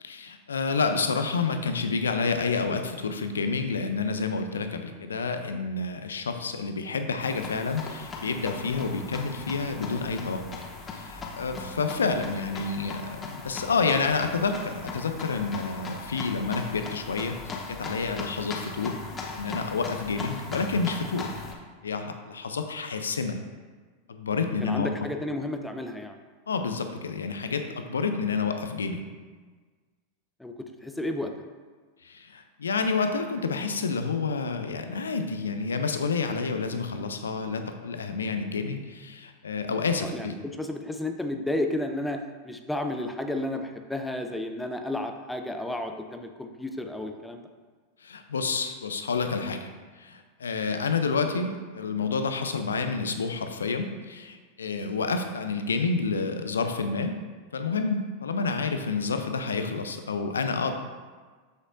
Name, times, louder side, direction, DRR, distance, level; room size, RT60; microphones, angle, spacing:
voice 1, 0.0-10.4 10.9-19.0 19.3-21.3 21.8-23.4 24.1-24.9 26.5-29.1 32.0-40.4 48.0-49.7 50.0-57.1 57.5-60.7, left 4 dB, 75° left, 7 dB, 0.6 m, -29 dB
sound 1, 7.2-21.5, left 4 dB, 25° left, 1.0 m, -39 dB
voice 2, 24.6-26.2 30.4-30.5 30.8-31.4 40.0-47.5, left 1 dB, 5° left, 6 dB, 0.6 m, -32 dB
7.3 x 6.5 x 2.6 m, 1.4 s
figure-of-eight pair, 90°, 0 cm